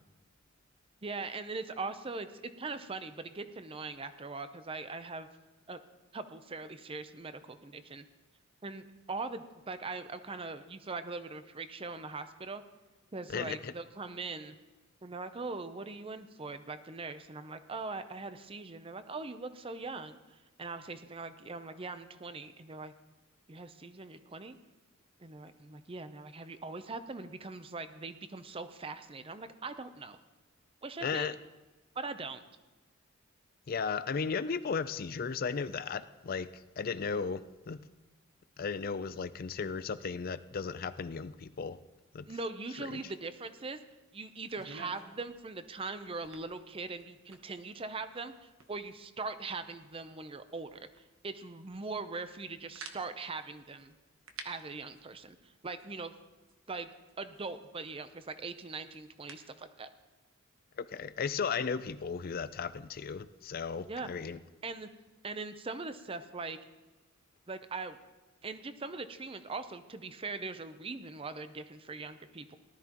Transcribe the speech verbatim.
Yeah, and then it's also it's it's kind of funny, but it gets annoying after a while because I I have a couple fairly serious medical conditions, and all the like I I'm kind of you feel like a little bit of a freak show in the hospital because like they'll come in and they're like, oh, what are you in for? Like the nurse, and I'm like, oh, I, I had a seizure, and they're like, oh, you look so young, and I'll say something like, yeah, I'm like, yeah, I'm twenty, and they're like, you had a seizure and you're twenty? And they're like, I'm like, yeah. And they're like, have you always had them? And it becomes like they become so fascinated. I'm like, I don't know. Wish I Eh, did, but I don't. yeah, I mean, young people have seizures. I know that. Like, I didn't know that. I didn't know it was like considered something that doesn't happen to young people. That's No, usually the strange. difference is you either have them from the time you're a little kid and you continue to have them, or you start having them when you're older. It's more rare for you to just start having them as a young person. Like, you know, like adult, but young, it's like eighteen, nineteen, twenty, stuff like that. Okay, I still I know people who that's happened to. So I Yeah. mean, And and then some of the stuff like like I and just some of the treatments also, to be fair, there's a reason why they're different for younger people.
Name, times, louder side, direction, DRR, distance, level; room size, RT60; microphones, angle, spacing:
voice 1, 1.0-2.3 2.6-5.3 5.7-5.8 6.1-8.0 8.6-12.6 13.1-14.6 15.0-22.9 23.5-24.6 25.2-30.2 30.8-31.3 32.0-32.4 42.2-43.8 44.1-50.8 51.2-54.0 54.4-56.1 56.7-56.9 57.2-59.9 63.8-64.1 64.6-64.9 65.2-66.6 67.5-68.0 68.4-72.6, right 3 dB, 25° right, 11 dB, 0.6 m, -41 dB
voice 2, 13.3-13.7 31.0-31.3 33.7-36.5 36.8-37.8 38.6-41.8 42.1-42.3 42.8-43.0 60.8-64.4, left 5 dB, 45° left, 14 dB, 0.4 m, -35 dB
sound 1, 44.4-59.6, right 4 dB, 65° right, 1.1 m, -55 dB
18.5 x 13.0 x 3.0 m, 1.2 s
head